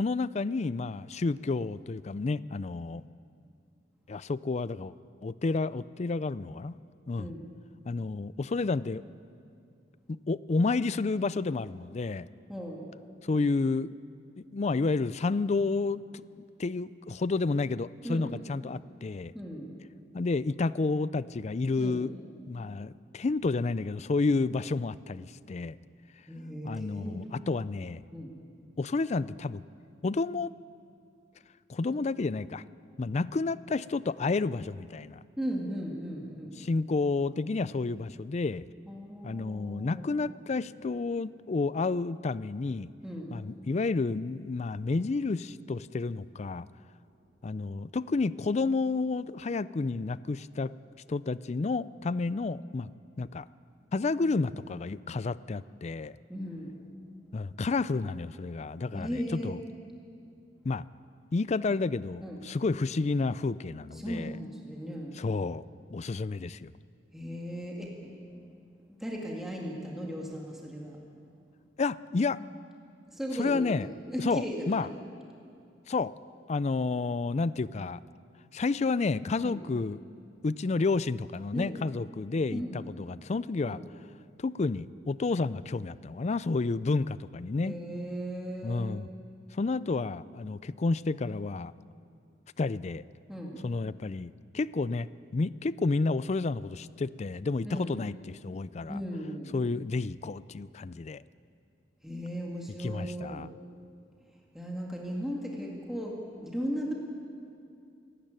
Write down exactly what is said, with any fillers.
その中にまあ宗教というかね、あのあそこはだからお寺お寺があるのかな、うん、うん、あの恐山ってお, お参りする場所でもあるので、うん、そういうまあいわゆる参道っていうほどでもないけど、そういうのがちゃんとあって、うん、でいた子たちがいる、うん、まあテントじゃないんだけどそういう場所もあったりして、あのあとはね、うん、恐山って多分子供子供だけじゃないか、まあ、亡くなった人と会える場所みたいな、うんうんうん、信仰的にはそういう場所で、あの亡くなった人を会うために、うんまあ、いわゆる、まあ、目印としてるのか、あの特に子供を早くに亡くした人たちのための、まあ、なんか風車とかが飾ってあって、うんうん、カラフルなのよそれが。だからねちょっとまあ言い方あれだけど、うん、すごい不思議な風景なので、そうなんですね、そうおすすめですよ。へえ、誰かに会いに行ったの、りょうさんはそれは。いやいや、そういうことそれはね、そうまあそうあのー、なんていうか最初はね家族うちの両親とかのね、うん、家族で行ったことがあって、その時は特にお父さんが興味あったのかな、そういう文化とかにね。へー、うん、その後はあの結婚してからはふたりで、うん、そのやっぱり結構ねみ結構みんな恐山のこと知ってて、でも行ったことないっていう人多いから、うん、そういうぜひ行こうっていう感じで行きました。いやなんか日本って結構いろんな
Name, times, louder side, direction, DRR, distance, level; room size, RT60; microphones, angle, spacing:
voice 1, 0.0-3.0 4.1-4.9 5.2-6.8 7.1-7.3 7.8-9.0 10.1-12.3 13.2-14.0 14.5-19.3 20.1-22.2 22.5-25.8 26.6-28.0 28.8-29.6 30.0-30.5 31.7-32.6 33.0-35.2 36.6-38.6 39.2-42.9 43.3-46.7 47.4-50.7 51.1-52.9 53.2-53.5 53.9-56.2 57.3-59.6 60.6-60.8 61.3-64.4 65.2-65.6 65.9-66.7 71.8-72.4 73.4-73.9 74.2-74.9 75.9-76.1 76.5-78.0 78.5-80.0 80.4-83.8 84.4-87.7 88.6-89.1 89.5-91.7 92.6-93.0 93.6-99.0 99.5-101.2 102.8-103.5, left 3 dB, 40° left, 17 dB, 0.4 m, -30 dB
voice 2, 12.5-13.0 18.0-18.3 19.3-19.7 21.8-22.0 26.3-27.2 28.1-28.4 31.9-32.0 35.4-36.6 38.9-40.2 43.0-43.4 56.3-56.9 58.9-59.5 62.2-62.6 63.9-65.2 67.1-68.4 69.0-71.0 73.1-74.9 79.4-79.6 81.5-81.9 82.5-82.9 83.6-83.8 87.6-89.0 93.3-93.7 97.6-98.0 98.9-99.6 102.0-103.5 104.5-106.9, equal, ahead, -2 dB, 2.1 m, -37 dB
25.5 x 12.0 x 9.0 m, 2.4 s
head